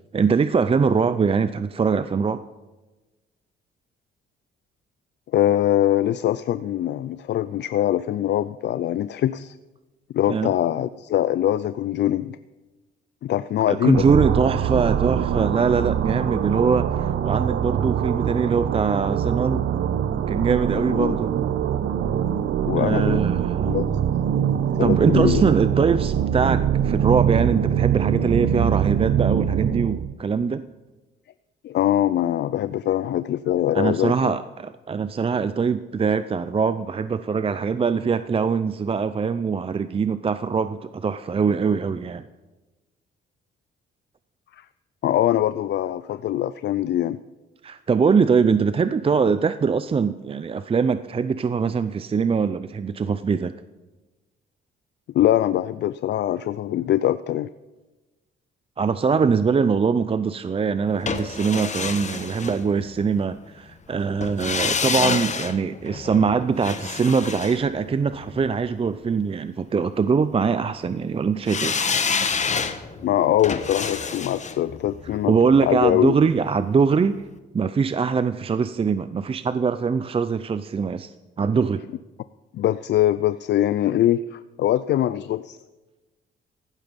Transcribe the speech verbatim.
انت ليك في افلام الرعب؟ يعني بتحب تتفرج على افلام رعب؟ آه لسه أصلا متفرج من شوية على فيلم رعب على نتفليكس، اللي هو آه. بتاع ذا- اللي هو ذا كونجورينج. أنت عارف إن هو قديم أوي. كونجوري تحفه تحفه، لا لا لا جامد اللي هو. وعندك برضو فيلم تاني اللي هو بتاع زنان، كان جامد قوي برضو. وأنابيل. آه. طب انت الثلاثية اصلا دي. التايبس بتاعك في الرعب، يعني انت بتحب الحاجات اللي هي فيها رهيبات بقى والحاجات دي والكلام ده؟ اه، ما بحب فعلا الحاجات اللي فيها انا رهيبات. بصراحه انا بصراحه التايب بتاعي بتاع الرعب بحب اتفرج على الحاجات بقى اللي فيها كلاونز بقى، فاهم، ومهرجين وبتاع، في الرعب بتبقى تحفه قوي قوي قوي يعني. اه، أنا برضو بفضل الأفلام دي يعني. طب قول لي، طيب انت بتحب تقعد تحضر اصلا يعني افلامك، بتحب تشوفها مثلا في السينما ولا بتحب تشوفها في بيتك؟ لا، أنا بحب بصراحة أشوفها في البيت أكتر يعني. انا بصراحه بالنسبه لي الموضوع مقدس شويه، يعني انا بحب السينما، فاهم، يعني بحب اجواء السينما. آه طبعا، يعني السماعات بتاعت السينما بتعيشك اكنك حرفيا عايش جوه الفيلم، يعني فبتبقى التجربه معايا احسن يعني، ولا انت شايف ايه؟ ما اه بصراحة السماعات بتاعت السينما وبقول بتبقى لك ايه، على عالية أوي. الدغري على الدغري، مفيش احلى من فشار السينما، مفيش حد بيعرف يعمل فشار زي فشار السينما اصلا على الدغري. بس بس يعني إيه، أوقات كده ما بيظبطش.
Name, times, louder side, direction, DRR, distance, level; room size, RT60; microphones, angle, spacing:
voice 1, 0.1-2.4 10.3-10.5 13.7-19.7 20.3-21.3 22.8-23.8 24.8-30.6 33.7-42.2 47.6-53.5 58.8-71.7 75.3-77.2 77.5-81.8, right 5 dB, 30° right, 13 dB, 0.5 m, -22 dB
voice 2, 5.3-9.6 10.1-12.4 13.2-14.0 20.7-21.2 22.2-23.2 23.7-23.9 24.8-25.5 31.6-34.3 44.6-44.7 45.0-47.2 55.1-57.5 73.0-75.3 75.6-76.1 82.5-85.6, left 12 dB, 60° left, 15 dB, 0.4 m, -23 dB
sound 1, 13.9-30.1, right 9 dB, 70° right, 0.9 m, -23 dB
sound 2, 61.1-63.2 64.2-68.5 71.5-76.5 76.8-76.9, left 5 dB, 35° left, 1.1 m, -28 dB
15.5 x 12.0 x 5.3 m, 1.2 s
cardioid pair, 90°, 20 cm